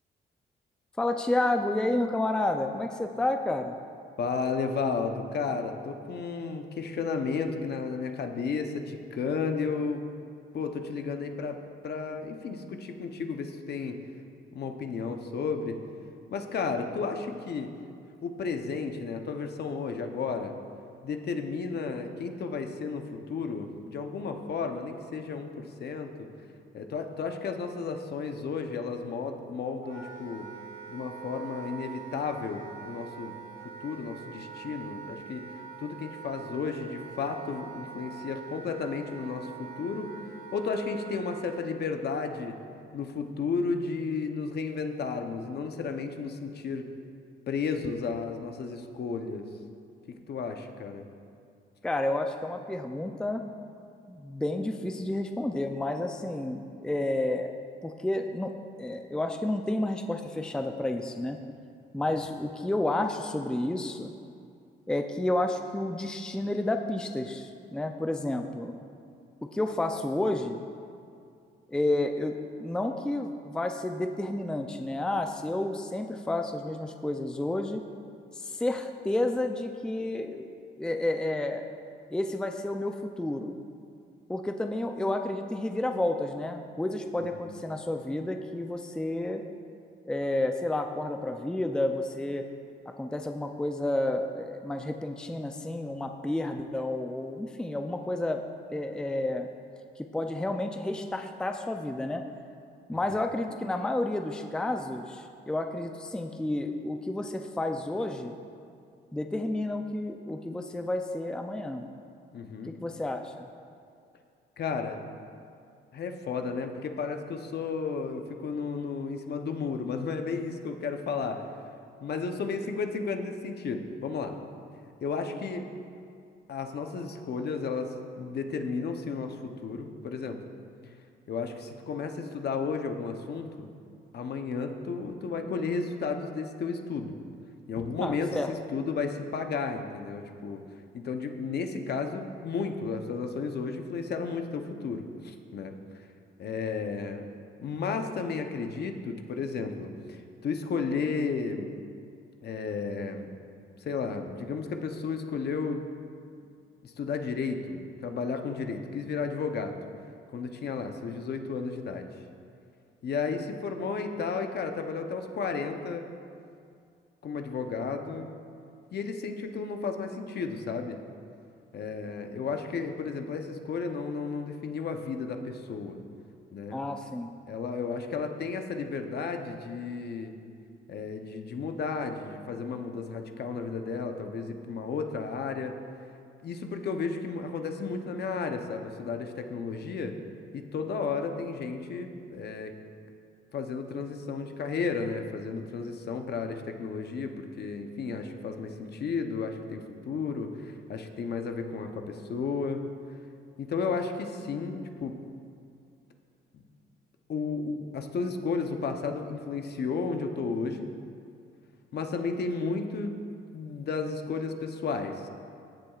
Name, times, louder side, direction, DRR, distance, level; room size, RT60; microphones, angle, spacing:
voice 1, 1.0-3.7 51.8-53.4 54.1-57.5 57.8-61.4 61.9-64.1 64.9-68.8 69.5-70.6 71.7-72.3 72.6-77.8 78.3-80.5 80.8-81.6 82.1-83.5 84.3-89.4 90.1-92.5 92.9-98.4 98.7-99.5 100.0-102.2 102.9-108.4 109.1-111.9 112.7-113.5 138.0-138.5 176.7-177.3, left 1 dB, 5° left, 5 dB, 0.4 m, -30 dB
voice 2, 4.2-10.1 10.5-11.6 11.8-14.0 14.5-15.8 16.3-17.7 18.2-20.6 21.0-26.3 26.7-30.5 30.9-33.3 33.8-35.4 35.8-40.1 40.5-42.6 42.9-46.9 47.5-49.4 50.3-51.0 87.2-87.6 102.9-103.0 112.3-112.7 114.6-115.0 115.9-121.4 122.0-124.4 125.0-125.7 126.5-130.4 131.3-133.7 134.1-137.1 137.7-140.6 140.9-145.8 146.4-147.3 147.6-151.7 152.4-153.3 153.8-155.8 156.8-159.8 160.3-162.0 163.0-166.1 167.2-168.3 168.9-171.0 171.7-176.0 176.5-176.8 177.5-180.3 180.9-185.7 186.4-190.1 190.5-192.7 193.5-202.8 203.1-203.2 203.6-205.2 207.3-210.9 211.9-213.1 213.5-215.3, left 5 dB, 55° left, 6 dB, 0.8 m, -33 dB
Wind instrument woodwind instrument, 29.8-41.6, right 7 dB, 70° right, 2.3 m, -44 dB
15.0 x 7.5 x 2.4 m, 2.4 s
cardioid pair, 90°, 20 cm